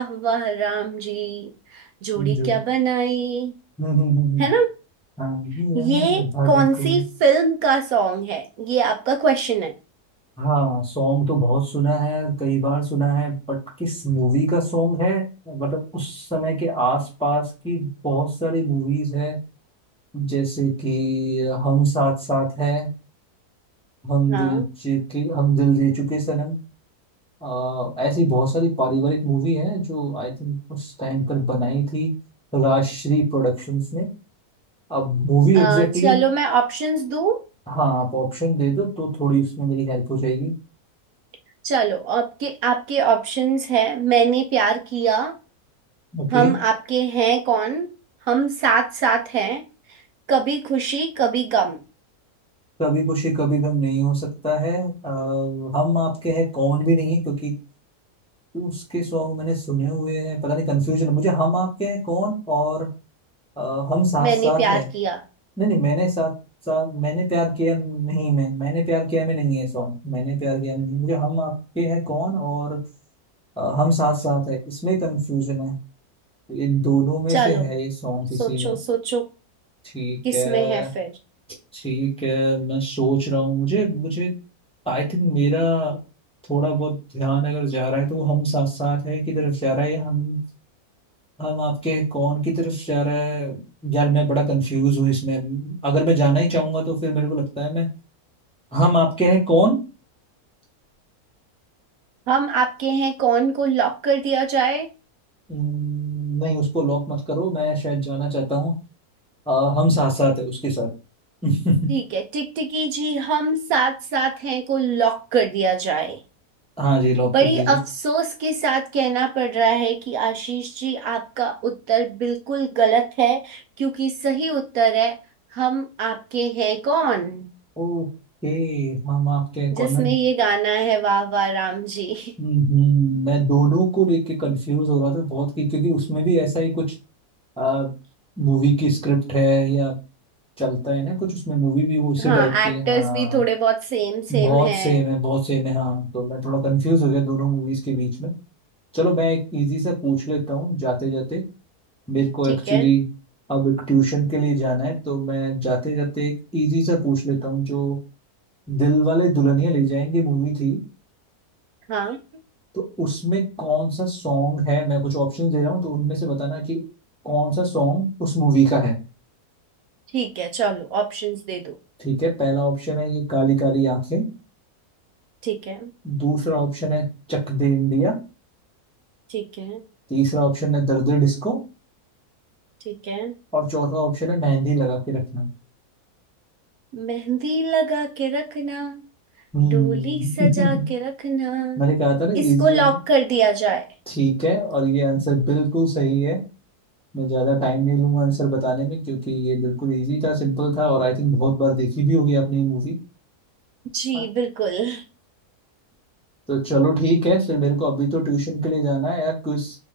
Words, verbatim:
वाह राम जी, जोड़ी जो क्या बनाई। है ना। हाँ, ये कौन सी फिल्म का सॉन्ग है, ये आपका क्वेश्चन है। हाँ, सॉन्ग तो बहुत सुना है, कई बार सुना है, बट किस मूवी का सॉन्ग है? मतलब उस समय के आसपास की बहुत सारी मूवीज हैं, जैसे कि हम साथ साथ हैं, हम दिल हाँ। चुके हम दिल दे चुके सनम। अ, ऐसी बहुत सारी पारिवारिक मूवी हैं जो आई थिंक उस टाइम पर बनाई थी राजश्री प्रोडक्शंस ने। अब मूवी अ, एग्जैक्टली चलो मैं ऑप्शंस दूं। हाँ, आप ऑप्शन दे दो तो थोड़ी उसमें मेरी हेल्प हो जाएगी। चलो आपके आपके ऑप्शंस है, मैंने प्यार किया, ओके। हम आपके हैं कौन, हम साथ साथ हैं, कभी खुशी कभी गम। कभी खुशी कभी गम नहीं हो सकता है। अ, हम आपके हैं कौन भी नहीं, क्योंकि उसके सॉन्ग मैंने सुने हुए हैं, पता नहीं, कंफ्यूजन है मुझे। हम आपके हैं कौन और अ, हम साथ मैंने साथ हैं। प्यार किया। नहीं नहीं, मैंने साथ साथ मैंने प्यार किया नहीं, मैं मैंने प्यार किया में नहीं है सॉन्ग, मैंने प्यार किया में नहीं, मुझे हम आपके हैं कौन और अ, हम साथ साथ है, इसमें कंफ्यूजन है। इन दोनों में से चलो है ये सॉन्ग किसी सोचो में। सोचो, ठीक है। किस में है फिर। ठीक है, मैं सोच रहा हूँ, मुझे मुझे आई थिंक मेरा थोड़ा बहुत ध्यान अगर जा रहा है तो वो हम साथ साथ है की तरफ जा रहा है, या हम हम आपके कौन की तरफ जा रहा है। यार मैं बड़ा कंफ्यूज हूँ इसमें। अगर मैं जाना ही चाहूंगा तो फिर मेरे को लगता है मैं हम आपके हैं कौन। हम आपके हैं कौन को लॉक कर दिया जाए। हम्म, नहीं, उसको लॉक मत करो, मैं शायद जाना चाहता हूँ अ, हम साथ साथ है उसके साथ। ठीक है टिकटिकी जी, हम साथ साथ हैं को लॉक कर दिया जाए। हाँ जी, लॉक कर बड़ी दीजिए। अफसोस के साथ कहना पड़ रहा है कि आशीष जी आपका उत्तर बिल्कुल गलत है, क्योंकि सही उत्तर है हम आपके हैं कौन, ओके, हम आपके कौन में। जिसमें ये गाना है वाह वाह राम जी। हम्म, मैं दोनों को लेके कंफ्यूज हो रहा था बहुत, की क्योंकि उसमें भी ऐसा ही कुछ मूवी की स्क्रिप्ट है या चलता है ना कुछ, उसमें मूवी भी उसी हाँ, टाइप की है। एक्टर्स भी हाँ, थोड़े बहुत सेम सेम बहुत है। सेम है, बहुत सेम है। हाँ, तो मैं थोड़ा कंफ्यूज हो गया दोनों मूवीज के बीच में। चलो मैं एक इजी सा पूछ लेता हूँ जाते जाते। मेरे को ठीक है। एक्चुअली अब एक ट्यूशन के लिए जाना है, तो मैं जाते जाते एक इजी सा पूछ लेता हूँ। जो दिल वाले दुल्हनिया ले जाएंगे मूवी थी, हाँ। तो उसमें कौन सा सॉन्ग है, मैं कुछ ऑप्शन दे रहा हूँ तो उनमें से बताना कि कौन सा सॉन्ग उस मूवी का है। ठीक है चलो ऑप्शंस दे दो। ठीक है, पहला ऑप्शन है ये काली काली आंखें। ठीक है। दूसरा ऑप्शन है चक दे इंडिया। ठीक है। तीसरा ऑप्शन है दर्द डिस्को। ठीक है। और चौथा ऑप्शन है मेहंदी लगा के रखना। मेहंदी लगा के रखना, डोली सजा हम्म। के रखना, मैंने कहा था ना इसको इजी। लॉक कर दिया जाए। ठीक है, और ये आंसर बिल्कुल सही है। मैं ज्यादा टाइम नहीं लूंगा आंसर बताने में, क्योंकि ये बिल्कुल इजी था, सिंपल था, और आई थिंक बहुत बार देखी भी होगी आपने ये मूवी। जी बिल्कुल। तो चलो ठीक है, फिर मेरे को अभी तो ट्यूशन के लिए जाना है यार। क्विज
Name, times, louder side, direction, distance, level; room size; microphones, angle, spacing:
voice 1, 0.0-3.5 4.4-4.7 5.7-9.7 24.3-24.6 35.5-37.4 41.6-45.3 46.3-47.9 48.3-49.6 50.3-51.8 64.2-65.2 77.3-77.7 78.4-79.3 80.2-81.1 102.3-104.9 111.9-116.2 117.3-125.2 125.5-127.5 129.7-132.3 142.2-145.0 152.5-152.9 161.9-162.2 170.1-171.8 175.4-175.9 179.3-179.8 182.9-183.3 186.9-189.0 189.7-191.8 192.6-193.9 203.9-205.0, right 6 dB, 70° right, 1.0 m, -22 dB
voice 2, 2.2-2.6 3.8-4.5 5.2-7.0 10.4-19.4 20.1-22.9 24.0-26.6 27.4-32.1 32.5-34.1 34.9-36.2 37.7-40.5 46.1-46.5 52.8-57.5 58.5-62.9 63.6-64.9 65.6-66.3 66.7-72.8 73.6-75.8 76.5-78.8 79.9-80.9 81.7-84.3 84.9-86.0 86.5-90.4 91.4-97.9 98.7-99.8 105.5-108.8 109.5-110.9 111.4-111.9 116.8-117.8 127.8-128.1 128.4-130.1 132.4-136.9 137.6-137.9 138.4-139.9 140.6-143.4 144.3-148.3 148.9-151.4 152.1-153.1 153.5-158.0 158.7-160.8 162.7-166.8 167.2-168.9 172.0-174.3 176.0-178.2 180.1-181.6 183.5-185.5 189.5-190.8 191.8-193.0 194.1-196.4 197.1-203.0 204.1-204.2 206.5-209.8, right 2 dB, 5° left, 0.9 m, -22 dB
3.8 x 2.4 x 3.6 m
omnidirectional pair, 1.6 m